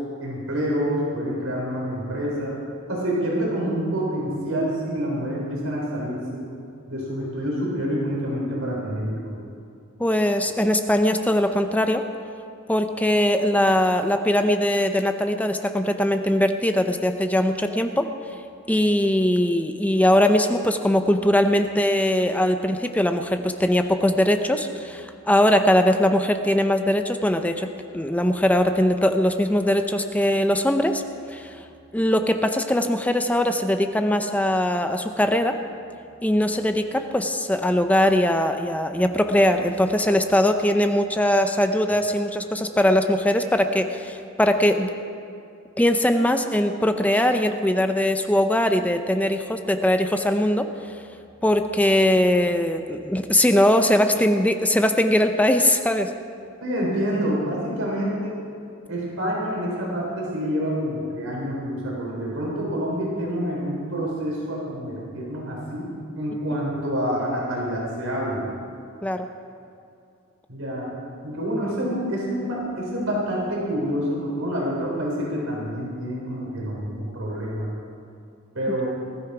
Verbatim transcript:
empleos, pueden crear nuevas empresas. O sea, se pierde como un potencial si las mujeres empiezan a salirse de sus estudios superiores únicamente para tener hijos. Pues en España es todo lo contrario, porque la, la pirámide de natalidad está completamente invertida desde hace ya mucho tiempo. Y, y ahora mismo, pues como culturalmente al principio la mujer pues tenía pocos derechos, ahora cada vez la mujer tiene más derechos. Bueno, de hecho la mujer ahora tiene los mismos derechos que los hombres. Lo que pasa es que las mujeres ahora se dedican más a, a su carrera y no se dedican pues al hogar y a, y, a, y a procrear. Entonces el Estado tiene muchas ayudas y muchas cosas para las mujeres para que, para que piensen más en procrear y en cuidar de su hogar y de tener hijos, de traer hijos al mundo, porque si no se va a extinguir, se va a extinguir el país, ¿sabes? Sí, entiendo. Básicamente, España en esa parte sí lleva como que años luz a Colombia. De pronto Colombia estemos en un proceso a convertirnos así en cuanto a, a natalidad se habla. Claro. Ya, y que bueno, eso, eso, es ba- eso es bastante curioso, porque bueno, hay otros países que también tienen como que los mismos problemas, pero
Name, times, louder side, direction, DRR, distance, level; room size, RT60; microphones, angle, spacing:
voice 1, 0.2-2.5 2.9-6.4 6.9-9.3 56.6-58.4 58.9-65.9 66.2-68.4 70.5-70.9 71.2-77.7 78.5-78.9, equal, 80° right, -4 dB, 4.1 m, -27 dB
voice 2, 10.0-12.1 12.7-18.1 18.7-27.7 27.9-31.0 31.3-31.5 31.9-35.6 36.2-44.9 45.8-50.7 51.4-56.1 69.0-69.3, left 1 dB, 5° left, 7 dB, 0.6 m, -21 dB
20.0 x 13.0 x 4.9 m, 2.5 s
head